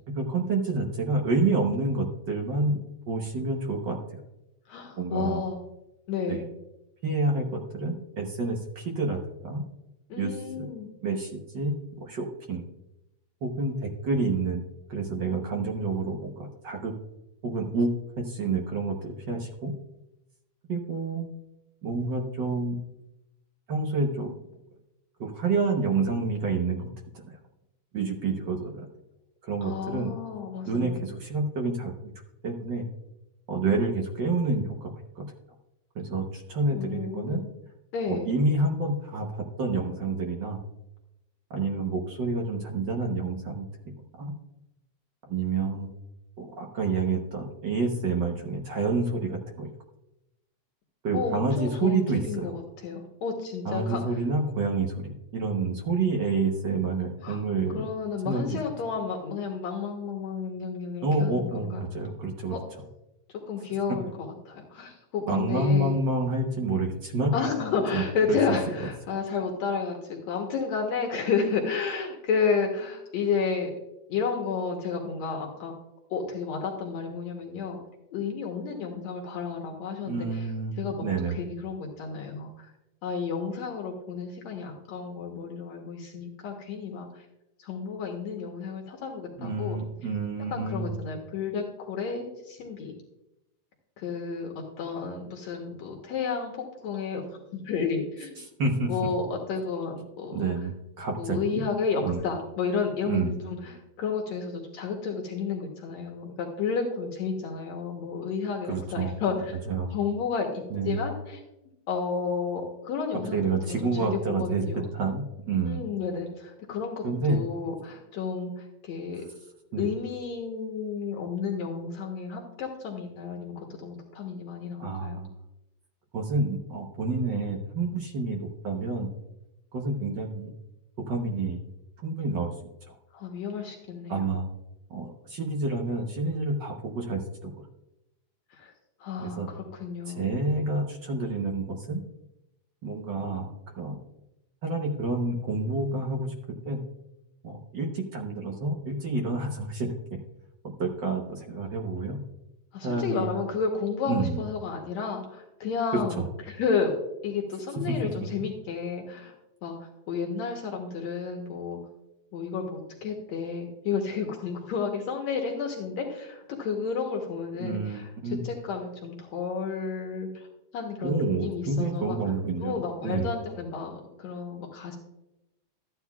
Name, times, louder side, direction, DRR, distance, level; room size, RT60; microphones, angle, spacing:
voice 1, 0.1-2.8 3.1-4.2 4.9-5.4 6.3-6.4 7.0-9.6 10.2-10.7 11.0-11.7 12.0-12.6 13.4-14.6 14.9-16.9 17.4-17.9 18.2-19.7 20.7-21.3 21.8-22.8 23.7-24.4 25.2-26.9 27.2-27.4 27.9-28.9 29.4-30.1 30.6-31.9 32.4-32.9 33.5-35.3 35.9-37.4 38.1-40.6 41.5-43.7 44.1-44.3 45.3-45.9 46.4-49.7 51.0-52.5 53.6-57.8 58.2-58.6 61.0-62.6 65.3-67.3 67.9-68.0 68.3-68.9 80.1-81.4 89.4-90.9 98.6-98.9 100.3-101.6 102.0-102.2 103.1-103.3 108.7-109.1 109.7-109.9 110.7-111.0 113.3-114.6 114.9-115.8 117.0-117.4 119.7-119.8 124.8-125.3 126.1-129.1 129.7-130.5 131.1-131.6 132.0-132.5 134.1-134.5 134.9-137.5 139.2-139.5 140.1-142.0 142.8-143.5 143.8-144.0 144.6-146.3 146.7-146.8 147.4-150.2 150.8-152.2 152.8-153.3 154.1-154.4 155.9-156.3 157.9-158.0 167.6-168.4 171.0-173.3, right 3 dB, 65° right, 1 dB, 1.1 m, -28 dB
voice 2, 4.7-5.6 6.1-6.4 10.1-10.9 29.6-31.0 36.7-37.5 37.9-38.3 51.1-54.0 57.2-57.4 57.7-61.8 62.5-62.6 63.5-66.0 67.3-73.7 74.1-75.7 76.1-77.8 78.1-82.7 83.0-87.3 87.6-89.8 90.5-92.9 94.0-98.4 98.9-100.4 101.2-109.6 109.9-111.4 111.9-114.9 115.6-119.2 119.7-125.2 133.1-134.2 138.5-138.7 139.0-140.3 152.7-156.9 157.2-159.3 159.6-161.8 162.3-170.5 170.7-172.2 172.6-175.0, left 5 dB, 70° left, 1 dB, 2.3 m, -32 dB
13.5 x 9.8 x 2.3 m, 0.89 s
omnidirectional pair, 3.3 m